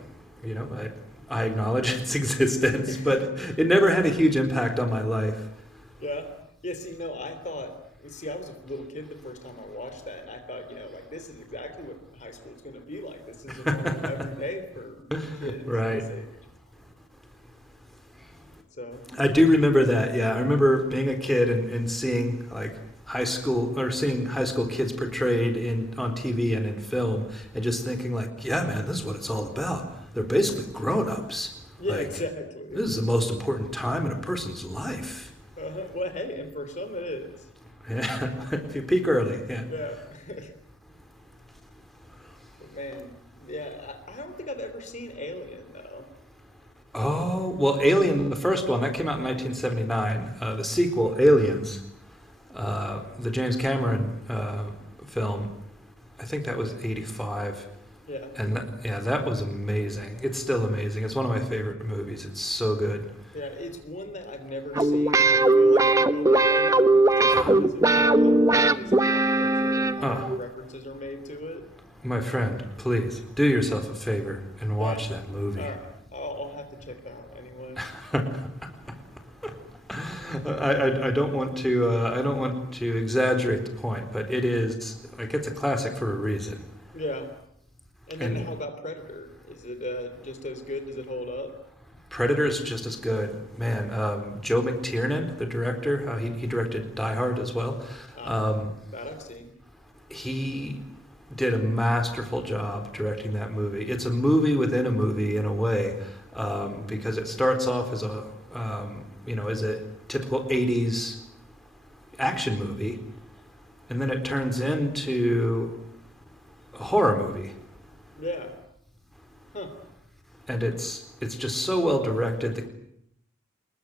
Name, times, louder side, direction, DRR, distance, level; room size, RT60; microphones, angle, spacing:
voice 1, 0.4-0.9 1.3-5.3 13.6-14.1 15.1-16.0 19.1-22.7 23.1-27.2 27.5-29.8 30.2-31.5 31.9-32.0 32.8-35.2 37.9-39.6 46.9-51.8 52.5-54.7 55.2-55.5 56.3-57.5 58.4-63.0 67.3-67.5 70.0-70.3 72.0-73.1 73.4-75.6 77.8-78.3 79.4-79.5 79.9-84.9 85.2-86.6 88.2-88.4 92.1-93.3 93.6-97.8 98.2-98.7 100.1-100.8 101.4-105.9 106.3-108.3 108.5-109.0 109.3-109.8 110.1-111.1 112.2-113.0 113.9-115.7 116.8-117.5 120.5-122.7, equal, ahead, 5 dB, 4.2 m, -26 dB
voice 2, 2.9-3.3 6.0-6.4 6.6-16.4 18.8-19.1 31.8-32.8 35.6-37.5 39.7-40.5 42.6-46.1 58.1-58.4 63.3-71.6 74.8-75.1 75.6-77.8 86.9-87.3 88.1-91.6 98.1-98.5 98.9-99.5 118.2-118.6 119.5-119.8, left 1 dB, 40° left, 9 dB, 3.5 m, -37 dB
sound 1, 64.7-70.4, right 2 dB, 15° right, 1.1 m, -20 dB
28.0 x 21.5 x 9.3 m, 0.73 s
head